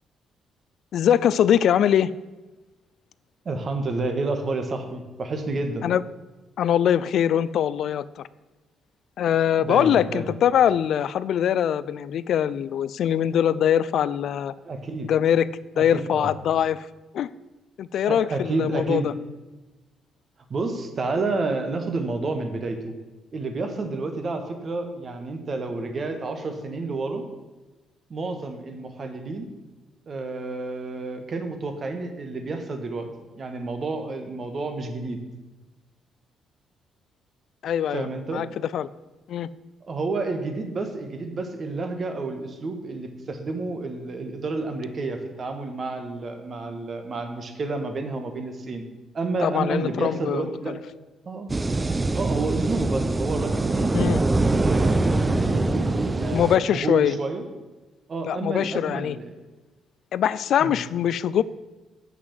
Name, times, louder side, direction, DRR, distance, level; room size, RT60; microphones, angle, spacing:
voice 1, 0.9-2.1 5.8-6.0 6.6-8.2 9.2-14.5 15.1-15.5 15.8-16.9 17.1-17.3 17.8-19.1 37.6-38.9 39.3-39.5 49.4-50.7 53.9-54.2 56.3-57.2 58.2-59.2 60.1-61.4, left 9 dB, 70° left, 17 dB, 0.4 m, -22 dB
voice 2, 3.4-5.9 9.6-10.3 14.6-15.1 15.8-16.3 18.1-19.1 20.5-22.9 23.3-27.3 28.1-29.5 30.1-33.1 33.4-35.2 37.9-38.4 39.8-48.8 49.1-50.8 51.2-51.5 52.1-53.9 54.4-57.4 58.1-59.4 60.6-60.8, right 3 dB, 45° right, 6 dB, 1.4 m, -30 dB
sound 1, 51.5-56.6, right 2 dB, 20° right, 0.5 m, -23 dB
7.9 x 6.2 x 7.3 m, 1.2 s
cardioid pair, 90°, 0 cm